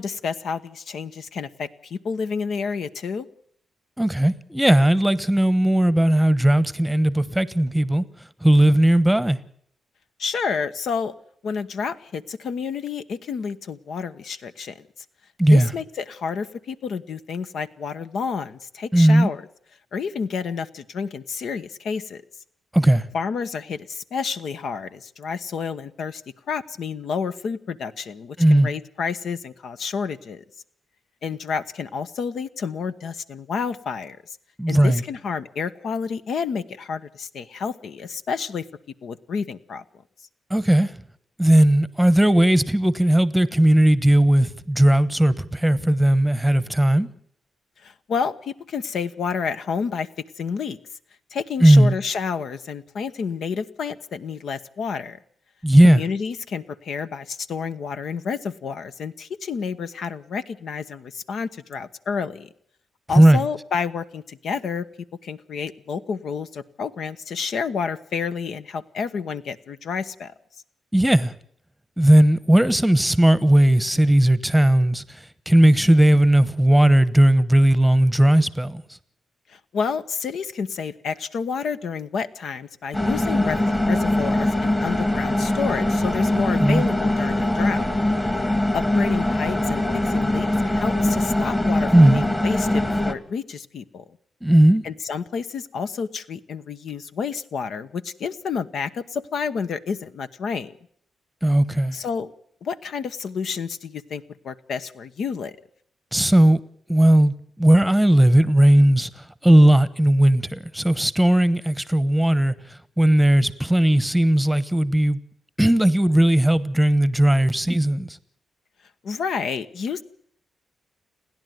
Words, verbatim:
Discuss how these changes can affect people living in the area too. Okay. Yeah, I'd like to know more about how droughts can end up affecting people who live nearby. Sure. So when a drought hits a community, it can lead to water restrictions. This Yeah. makes it harder for people to do things like water lawns, take Hmm. showers, or even get enough to drink in serious cases. Okay. Farmers are hit especially hard as dry soil and thirsty crops mean lower food production, which can Mm. raise prices and cause shortages. And droughts can also lead to more dust and wildfires. And this Right. can harm air quality and make it harder to stay healthy, especially for people with breathing problems. Okay. Then, are there ways people can help their community deal with droughts or prepare for them ahead of time? Well, people can save water at home by fixing leaks, taking shorter Mm. showers, and planting native plants that need less water. Yeah. Communities can prepare by storing water in reservoirs and teaching neighbors how to recognize and respond to droughts early. Right. Also, by working together, people can create local rules or programs to share water fairly and help everyone get through dry spells. Yeah. Then, what are some smart ways cities or towns can make sure they have enough water during really long dry spells? Well, cities can save extra water during wet times by using res- reservoirs and underground storage so there's more available Mm. during a drought. Upgrading pipes and fixing leaks helps to stop water from being Mm. wasted before it reaches people. Mm. And some places also treat and reuse wastewater, which gives them a backup supply when there isn't much rain. Okay. So, what kind of solutions do you think would work best where you live? So, well, where I live, it rains a lot in winter. So, storing extra water when there's plenty seems like it would be like it would really help during the drier seasons. Right. Use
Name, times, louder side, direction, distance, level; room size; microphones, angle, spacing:
voice 1, 0.0-3.3 10.2-11.1 11.4-14.9 15.5-19.5 19.9-22.2 23.1-26.2 26.5-30.4 31.2-34.4 34.7-38.6 39.0-39.8 47.8-50.1 50.4-50.8 51.3-55.2 55.8-62.5 63.1-64.9 65.2-70.3 79.5-87.8 88.7-94.0 94.8-100.7 101.9-102.3 102.6-105.6 119.0-120.0, left 5 dB, 70° left, 1.1 m, -29 dB
voice 2, 4.0-8.0 8.4-9.4 15.4-15.7 18.9-19.3 22.7-23.0 28.4-28.7 34.6-35.0 40.5-40.9 41.4-47.1 51.6-51.9 55.6-56.0 63.1-63.4 70.9-71.3 72.0-78.8 86.6-86.8 91.9-92.2 94.4-94.8 101.4-102.0 106.1-106.6 106.9-109.1 109.4-112.5 113.0-115.2 115.6-118.2, right 1 dB, 5° right, 1.1 m, -17 dB
sound 1, 82.9-93.1, left 1 dB, 15° left, 1.9 m, -22 dB
30.0 x 11.0 x 9.4 m
cardioid pair, 90°, 0 cm